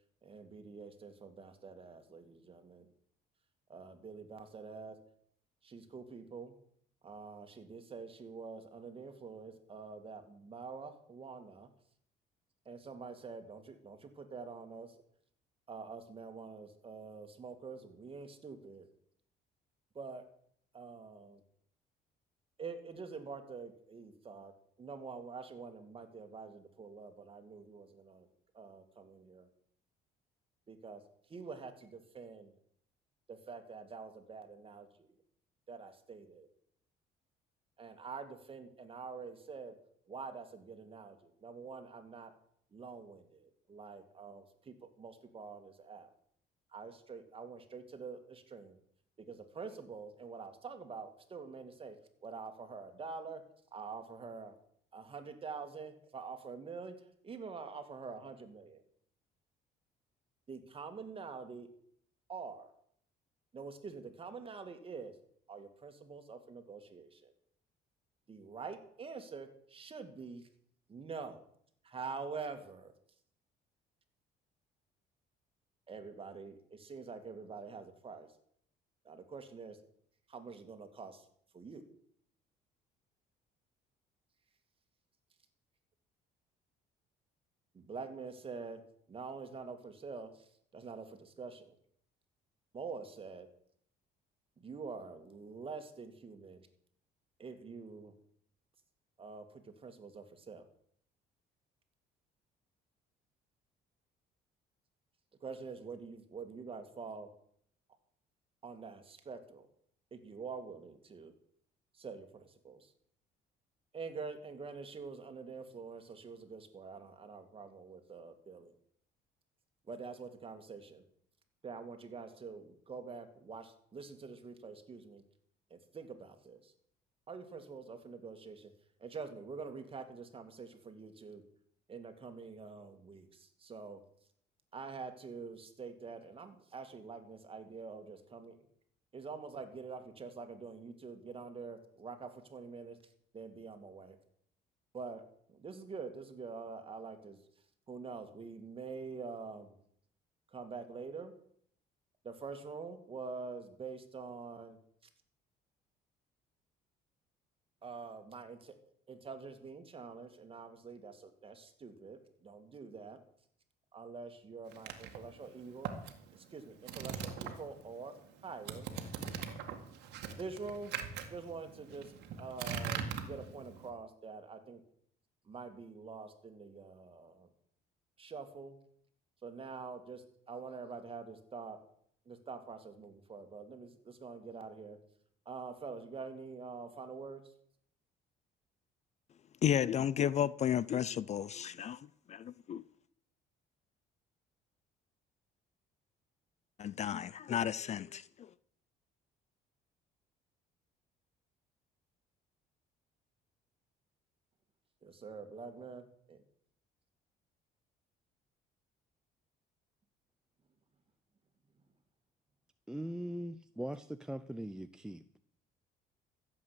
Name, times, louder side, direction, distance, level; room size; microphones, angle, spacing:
voice 1, 0.2-2.9 3.7-5.0 5.6-6.5 7.0-11.7 12.7-15.0 15.7-18.9 19.9-20.2 20.7-21.4 22.6-24.5 24.8-28.3 28.5-29.5 30.7-31.0 31.3-32.5 33.3-35.1 35.7-36.5 37.8-39.7 40.1-42.3 42.7-46.1 46.7-48.8 49.2-52.0 52.2-53.4 53.7-54.5 54.9-57.0 57.2-58.8 60.5-61.7 62.3-62.7 63.5-65.1 65.5-67.3 68.3-70.5 70.9-71.4 71.8-72.9 75.9-78.3 79.0-79.8 80.3-81.2 81.5-81.8 87.7-88.8 89.1-90.5 90.7-91.7 92.7-93.5 94.6-96.7 97.4-98.2 99.2-100.6 105.4-107.3 108.6-109.7 110.1-111.3 111.9-112.9 113.9-118.7 119.9-121.0 121.6-125.2 125.7-126.7 127.3-128.7 129.0-131.4 131.9-134.0 134.7-138.6 139.1-143.0 143.3-144.2 144.9-145.2 145.5-147.4 147.9-149.7 150.5-151.3 152.2-154.8 157.8-158.7 159.1-163.2 163.9-165.9 166.3-168.1 168.4-168.9 170.4-174.8 175.5-177.5 178.2-178.8 179.4-181.8 182.3-185.0 185.5-187.4 205.0-206.4, right 5 dB, 35° right, 2.4 m, -46 dB
sound 1, 164.7-167.9 168.1-173.9, right 7 dB, 85° right, 2.0 m, -42 dB
voice 2, 189.6-192.9 196.8-198.5, left 9 dB, 40° left, 0.4 m, -33 dB
voice 3, 212.9-215.4, right 1 dB, 5° right, 0.6 m, -41 dB
15.0 x 7.9 x 8.4 m
cardioid pair, 110°, 17 cm